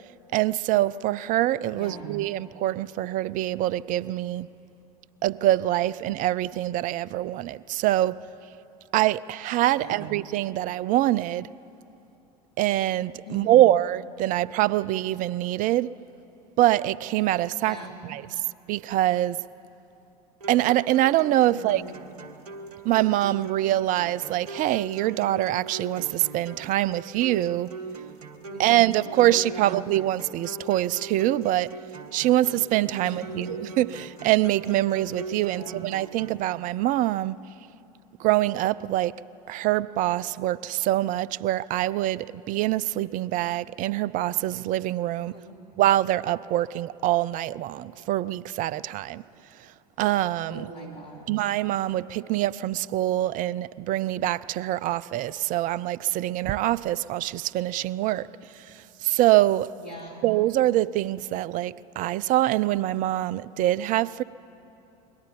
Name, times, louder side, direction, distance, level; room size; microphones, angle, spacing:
voice 1, 0.3-4.5 5.2-8.2 8.9-11.5 12.6-15.9 16.6-17.8 18.0-18.2 18.7-19.4 20.5-21.8 22.8-27.7 28.6-31.7 32.1-37.4 38.2-39.2 39.5-45.3 45.8-49.2 50.0-50.7 51.3-58.3 58.5-59.7 60.2-64.2, right 15 dB, 40° right, 0.5 m, -24 dB
voice 2, 1.7-2.2 9.7-10.1 13.3-13.8 17.6-18.0 21.5-21.9 28.5-29.2 29.5-29.8 33.0-33.5 35.5-35.8 45.3-45.6 50.5-51.4 59.8-60.3, right 1 dB, 85° left, 3.5 m, -41 dB
sound 1, 20.4-36.4, right 3 dB, 75° right, 1.3 m, -40 dB
28.5 x 22.0 x 5.3 m
figure-of-eight pair, 75°, 20 cm